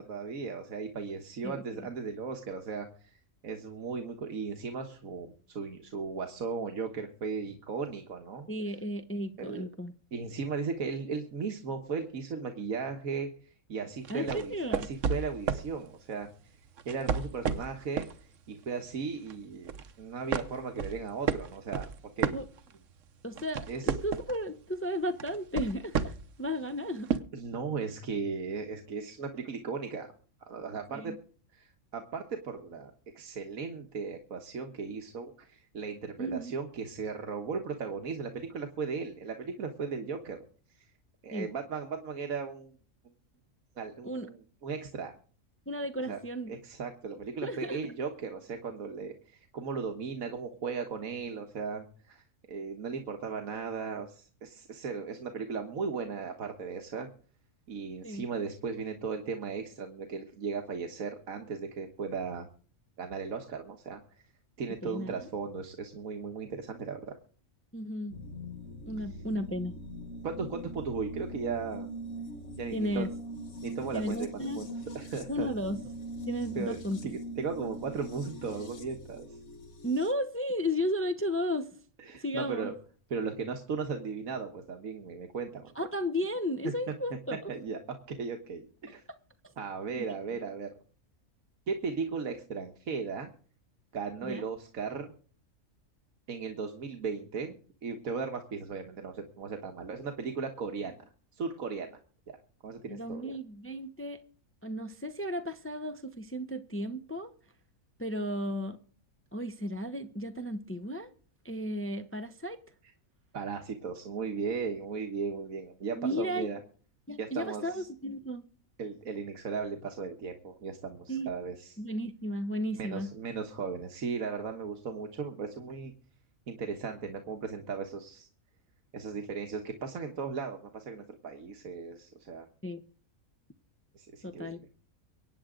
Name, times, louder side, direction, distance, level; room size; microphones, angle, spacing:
voice 1, 0.0-2.9 3.4-8.5 9.4-9.7 10.1-13.3 13.7-16.3 16.8-18.1 18.5-21.9 22.2-22.4 23.7-23.9 27.3-30.1 30.5-31.1 31.5-40.4 41.2-42.7 43.7-45.1 46.1-46.2 46.5-57.1 57.7-62.5 63.0-64.0 64.6-67.2 70.2-71.9 72.6-73.1 73.6-75.5 76.5-79.3 82.0-82.7 83.1-85.7 87.5-87.8 88.1-89.0 89.6-90.7 91.7-93.3 93.9-95.1 96.3-97.6 97.8-101.0 101.3-101.9 102.3-102.4 102.6-103.3 113.3-116.6 117.2-117.9 118.8-121.7 122.8-125.9 126.5-128.3 128.9-132.5 133.9-134.6, right 5 dB, 80° right, 1.7 m, -36 dB
voice 2, 1.4-1.9 8.5-9.9 14.1-14.9 22.3-22.4 23.2-27.2 30.9-31.2 36.2-36.5 41.3-41.5 44.0-44.3 45.7-46.5 47.4-47.8 58.0-58.2 64.8-65.3 67.7-68.1 68.9-69.7 72.7-73.1 73.9-74.6 75.3-75.8 76.3-77.2 79.8-81.7 82.2-82.7 85.8-87.4 89.9-90.1 94.2-94.4 102.9-104.2 104.6-107.3 108.0-108.8 109.3-111.1 111.4-112.6 116.0-116.5 117.1-118.4 121.1-121.3 121.8-123.1 132.6-132.8 134.2-134.6, equal, 10° left, 0.7 m, -34 dB
sound 1, 14.0-15.7 16.8-18.2 18.6-18.8 19.3-19.9 20.3-22.9 23.2-24.4 25.2-26.4 27.1-27.2, right 6 dB, 65° right, 1.2 m, -32 dB
sound 2, 68.1-80.1, right 1 dB, 60° left, 1.7 m, -42 dB
24.0 x 9.4 x 3.8 m
omnidirectional pair, 1.4 m